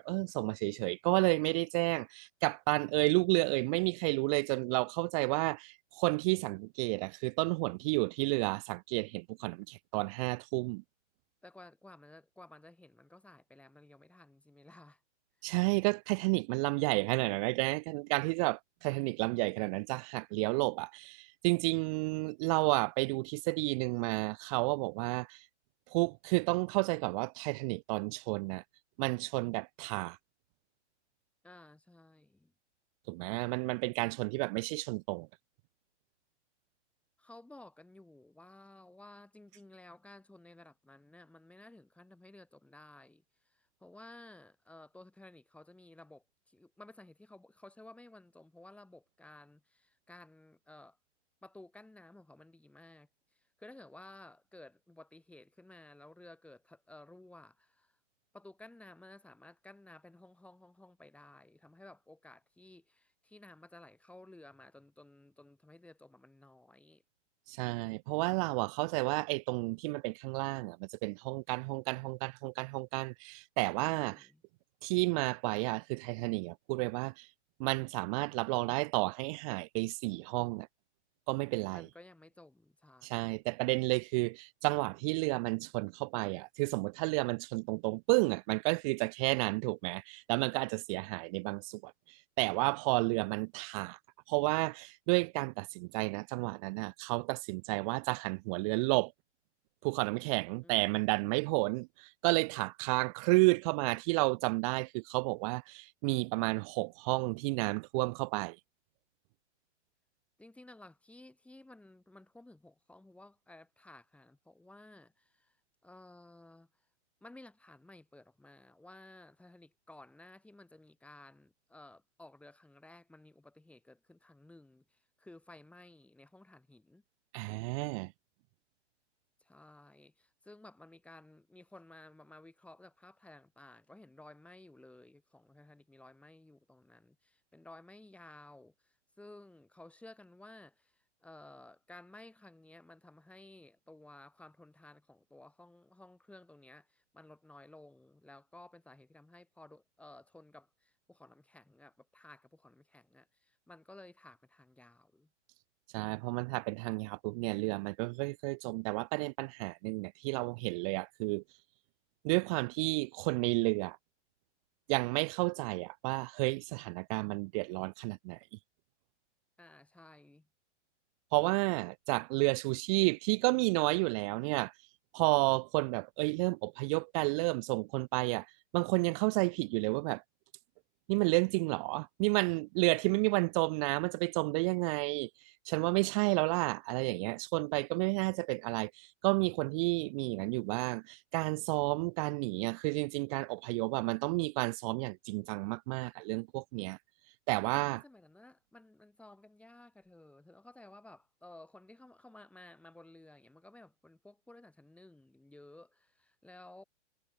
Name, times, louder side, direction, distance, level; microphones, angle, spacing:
voice 1, 0.0-10.8 15.4-25.4 25.9-28.6 29.0-30.2 33.1-35.3 67.5-74.2 74.8-77.3 77.6-80.7 81.3-81.9 83.0-91.9 92.4-94.0 94.3-99.1 99.8-108.6 127.3-128.1 155.9-161.4 162.2-164.0 164.9-168.4 171.3-174.7 175.1-178.5 178.7-180.2 181.1-185.3 185.7-197.0 197.5-198.0, right 28 dB, 30° right, 0.8 m, -31 dB
voice 2, 11.4-15.0 15.4-15.5 31.4-32.5 37.2-51.0 51.4-58.0 58.3-67.0 73.8-74.4 81.7-83.4 100.6-101.0 110.4-115.6 115.8-116.7 117.2-127.0 129.4-155.3 169.6-170.5 197.6-206.8, left 2 dB, 5° left, 3.1 m, -56 dB
hypercardioid pair, 130°, 35 cm